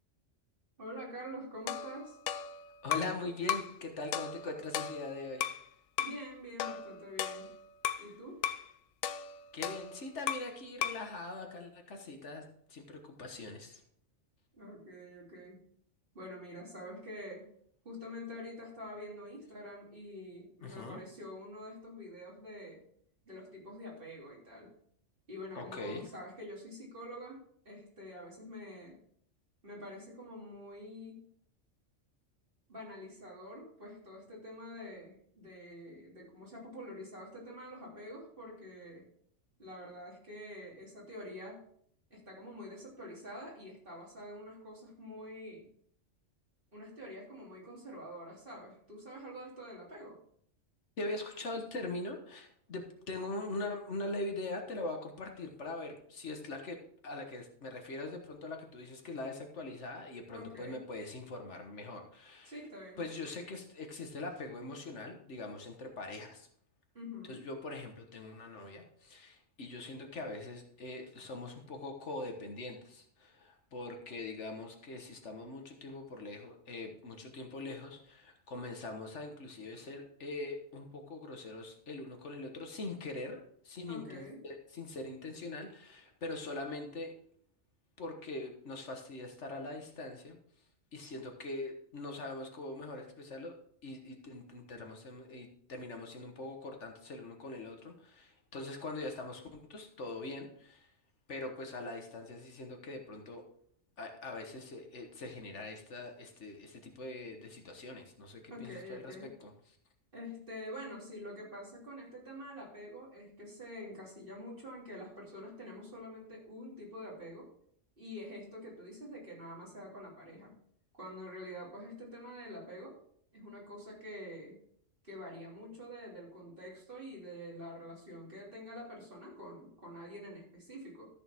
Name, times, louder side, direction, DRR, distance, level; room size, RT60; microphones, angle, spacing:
voice 1, 0.8-2.2 6.0-7.5 8.0-8.4 14.5-15.6 16.1-17.5 17.8-22.8 23.2-24.7 25.3-29.0 29.6-31.3 32.7-39.0 39.6-41.6 42.1-45.6 46.7-50.2 60.3-60.8 62.4-63.0 66.9-67.4 83.9-84.4 108.5-109.3 110.1-117.5 118.0-120.5 120.9-122.9 123.3-124.6 125.0-131.1, equal, 45° right, -4 dB, 3.4 m, -46 dB
sound 1, 1.7-3.2 3.5-3.8 4.1-5.6 6.0-6.2 6.6-8.1 8.4-8.7 9.0-10.6 10.8-11.1, left 9 dB, 90° left, 1.0 m, -36 dB
voice 2, 2.8-5.4 9.5-13.8 20.6-21.0 25.5-26.1 51.0-62.5 63.0-66.5 67.3-87.1 88.0-90.4 90.9-93.5 93.8-100.9 101.3-103.4 104.0-109.1 109.4-109.5, left 2 dB, 65° left, 3 dB, 1.6 m, -42 dB
13.5 x 6.8 x 3.5 m, 0.65 s
omnidirectional pair, 1.3 m